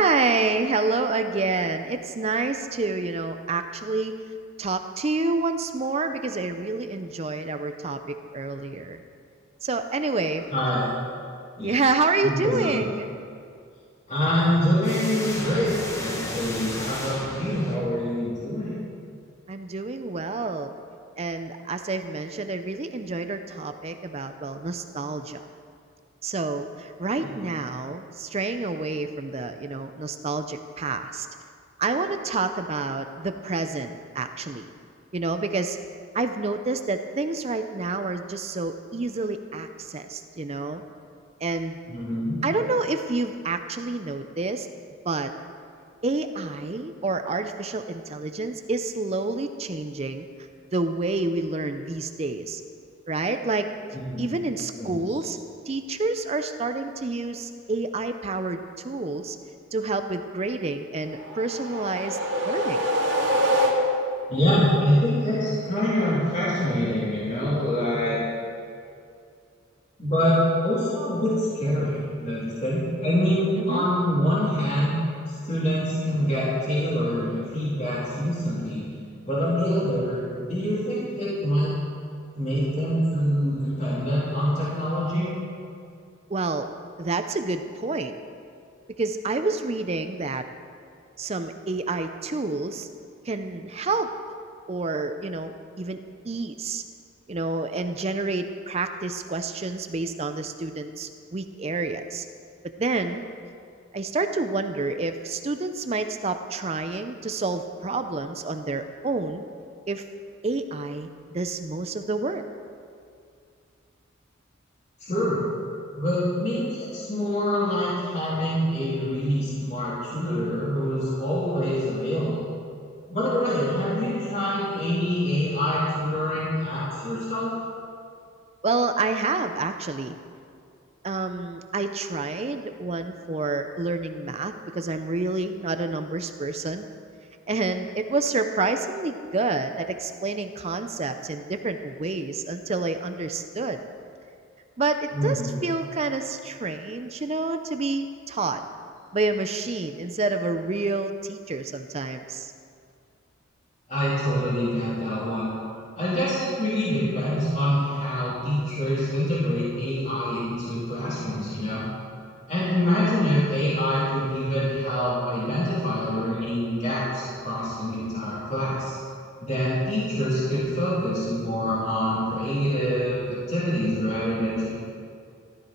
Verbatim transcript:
Hi, hello again. It's nice to, you know, actually talk to you once more because I really enjoyed our topic earlier. So, anyway, yeah, how are you doing? I'm doing well. And as I've mentioned, I really enjoyed our topic about, well, nostalgia. So, right now, straying away from the, you know, nostalgic past, I want to talk about the present actually. You know, because I've noticed that things right now are just so easily accessed, you know? And I don't know if you've actually noticed, but A I or artificial intelligence is slowly changing the way we learn these days, right? Like, even in schools, teachers are starting to use A I powered tools to help with grading and personalized learning. Yeah, I think that's kind of fascinating, you know, like, but also a bit scary, don't you think? I mean, Hmm. on one hand, students can get tailored feedbacks instantly, but on the other, do you think it might make them too dependent on technology? Well, that's a good point because I was reading that some A I tools can help or, you know, even ease, you know, and generate practice questions based on the students' weak areas. But then I start to wonder if students might stop trying to solve problems on their own if A I does most of the work. True, but maybe it's more like having a really smart tutor who's always available. By the way, have you tried any A I tutoring apps yourself? Well, I have actually. Um, I tried one for learning math because I'm really not a numbers person. And it was surprisingly good at explaining concepts in different ways until I understood. But it does feel kind of strange, you know, to be taught by a machine instead of a real teacher sometimes. I totally get that one. I guess it really depends on how teachers integrate A I into classrooms, you know? And imagine if A I could even help identify learning gaps across an entire class. Then teachers could focus more on creative activities rather than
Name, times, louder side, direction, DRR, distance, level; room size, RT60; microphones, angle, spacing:
voice 1, 0.0-4.2 4.6-9.0 9.6-10.5 11.6-13.1 19.5-20.7 21.2-25.5 26.2-31.3 31.8-34.7 35.1-35.8 36.1-40.8 41.4-41.8 42.4-44.7 45.0-45.3 46.0-50.3 50.7-52.6 53.1-53.7 54.2-55.4 55.7-59.4 59.7-62.8 73.6-73.9 86.3-86.7 87.0-88.2 89.0-90.5 91.2-92.9 93.2-94.1 94.7-96.0 96.2-96.8 97.3-102.3 102.6-103.3 103.9-109.4 109.9-110.1 110.4-112.4 128.6-130.2 131.0-136.9 137.5-143.8 144.8-148.6 149.1-152.5, right 3 dB, 30° right, 8 dB, 0.5 m, -28 dB
voice 2, 10.5-10.8 11.6-11.7 12.2-12.8 14.1-18.7 27.2-27.3 41.9-42.4 53.9-54.3 54.8-55.0 64.3-68.2 70.0-75.0 75.4-78.8 79.2-81.7 82.3-85.3 115.0-115.4 115.9-122.4 123.1-127.5 145.1-145.5 153.9-155.5 156.0-161.8 162.5-169.0 169.4-174.7, equal, 35° left, -8 dB, 3.3 m, -25 dB
sound 1, 14.8-18.2, left 1 dB, 15° left, 1.1 m, -35 dB
sound 2, 61.1-64.2, equal, 65° right, 1.9 m, -24 dB
15.0 x 12.5 x 4.5 m, 2.4 s
head